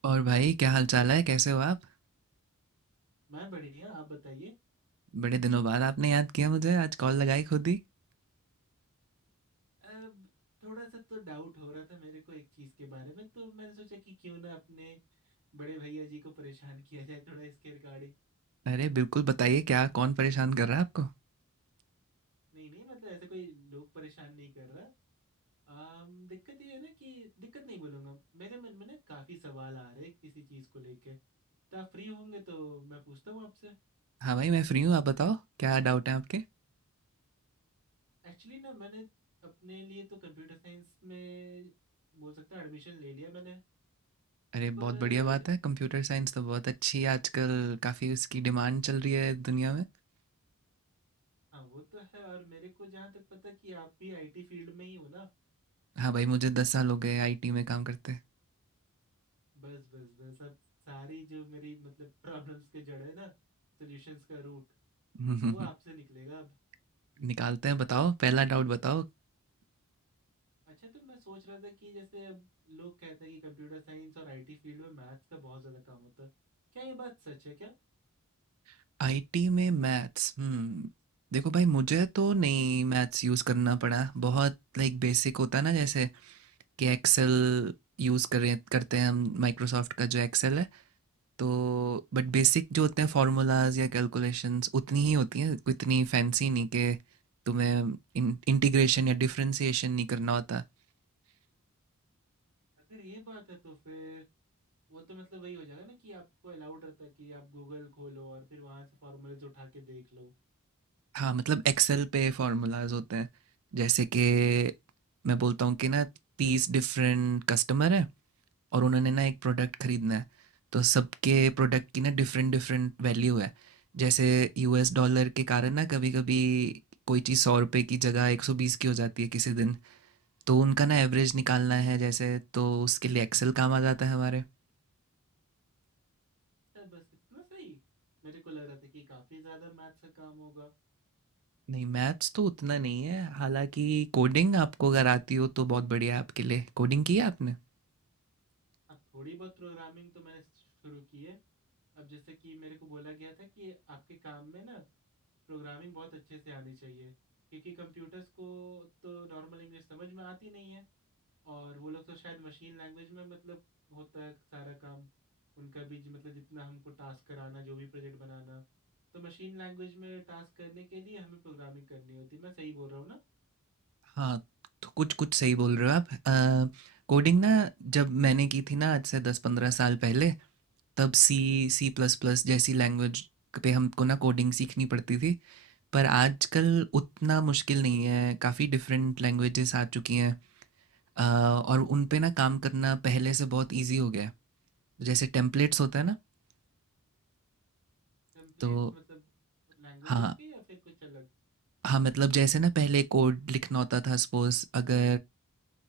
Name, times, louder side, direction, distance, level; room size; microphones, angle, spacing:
voice 1, 0.0-1.8 5.1-7.8 18.7-21.1 34.2-36.4 44.5-49.9 56.0-58.2 65.2-65.7 67.2-69.0 79.0-80.9 81.3-86.1 86.8-87.7 88.0-90.7 91.4-97.0 97.5-100.6 111.1-113.3 113.7-114.7 115.2-116.1 116.4-118.1 118.7-120.2 120.7-123.5 123.9-126.7 127.1-129.8 130.5-134.4 141.7-147.6 174.2-174.4 174.8-176.7 177.1-180.3 181.0-183.2 183.6-185.3 185.9-190.4 191.2-194.3 195.0-196.2 198.6-198.9 200.0-200.3 201.8-205.2, right 6 dB, 70° right, 0.4 m, -27 dB
voice 2, 3.3-4.5 9.8-10.3 10.6-15.0 15.5-18.2 22.5-24.9 25.7-31.2 31.7-33.7 38.2-39.1 39.4-41.7 42.1-43.6 44.8-45.4 51.5-55.3 59.5-60.5 60.9-63.3 63.8-64.6 65.4-66.5 70.7-76.3 76.7-77.7 102.9-104.2 104.9-110.3 136.7-137.0 137.3-137.8 138.2-140.7 149.1-151.4 151.9-154.8 155.5-157.1 157.5-160.8 161.4-163.6 163.9-165.1 165.6-168.6 169.1-173.2 198.3-199.2 199.8-201.3, right 1 dB, 90° right, 1.7 m, -48 dB
3.9 x 2.9 x 2.8 m
head